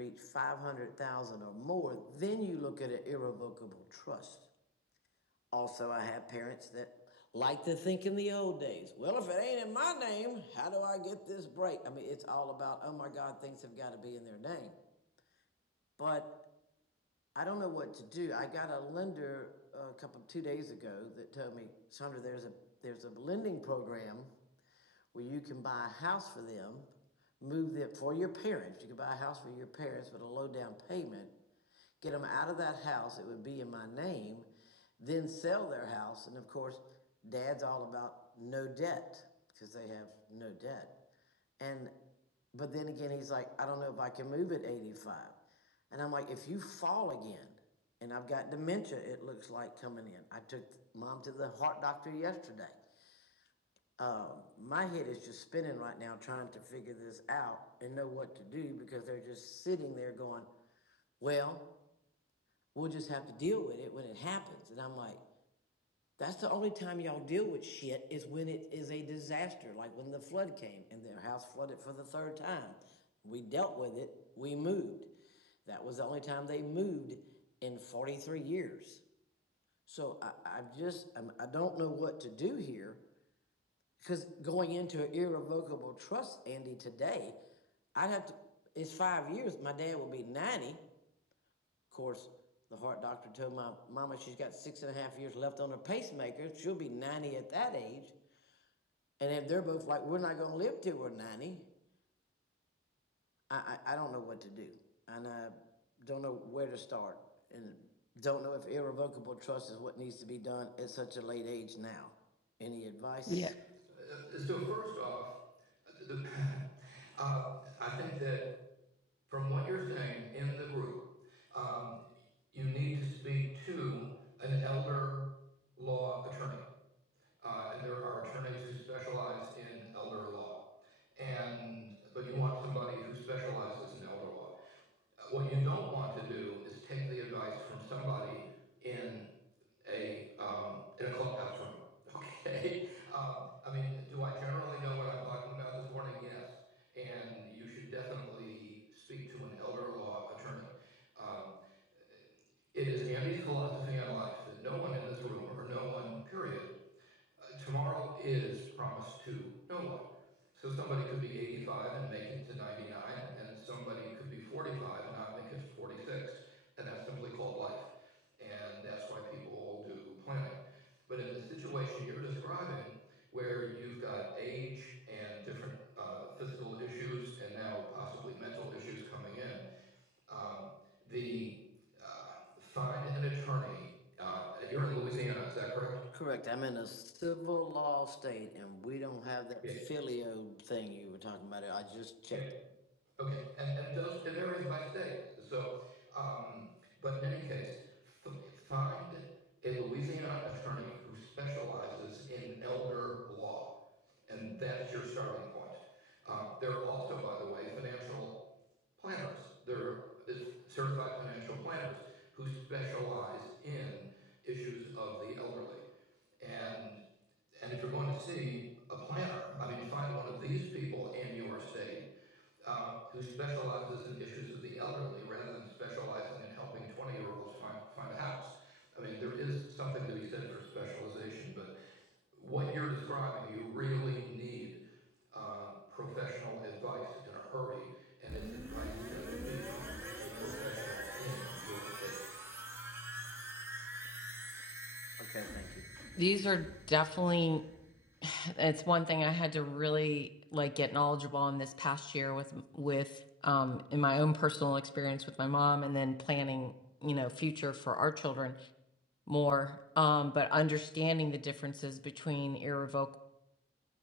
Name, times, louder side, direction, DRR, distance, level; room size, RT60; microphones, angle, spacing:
voice 1, 0.0-4.4 5.5-14.7 16.0-16.2 17.3-22.5 22.8-24.3 25.1-26.9 27.4-31.3 31.8-36.8 37.2-39.3 39.6-40.9 41.6-41.9 42.5-45.3 45.9-47.5 48.0-50.6 50.9-52.7 53.0-53.2 54.0-60.4 61.2-61.6 62.7-65.2 66.2-72.7 73.2-74.1 74.4-75.0 75.7-77.2 77.6-79.0 79.9-83.0 84.0-87.3 87.9-88.3 88.7-90.8 91.9-92.3 92.7-98.1 99.2-101.6 103.5-104.8 105.1-105.6 106.0-107.1 107.5-107.9 108.2-112.1 112.6-113.5 186.2-192.4 245.2-245.7, left 2 dB, 60° left, 10 dB, 1.4 m, -40 dB
voice 2, 113.9-115.3 115.8-118.5 119.3-121.0 121.2-122.0 122.5-124.1 124.4-125.3 125.8-126.6 127.4-134.8 135.2-138.5 138.8-139.3 139.8-141.8 142.1-152.2 152.7-156.7 157.0-160.0 160.5-168.1 168.4-180.0 180.3-180.6 181.0-181.5 181.9-183.9 184.2-186.0 189.6-189.8 192.3-192.5 193.2-199.2 199.6-203.7 204.3-208.3 209.0-210.0 210.3-215.8 216.4-217.0 217.5-218.6 218.9-232.1 232.3-235.0 235.3-242.2, right 1 dB, 70° right, 0 dB, 6.2 m, -41 dB
sound 1, 238.3-248.0 248.3-248.4, equal, 15° right, 3.8 m, -46 dB
voice 3, 246.1-247.6 248.2-256.7 257.0-258.7 259.3-263.2, left 2 dB, 25° left, 13 dB, 0.9 m, -33 dB
22.0 x 16.0 x 9.5 m, 0.84 s
head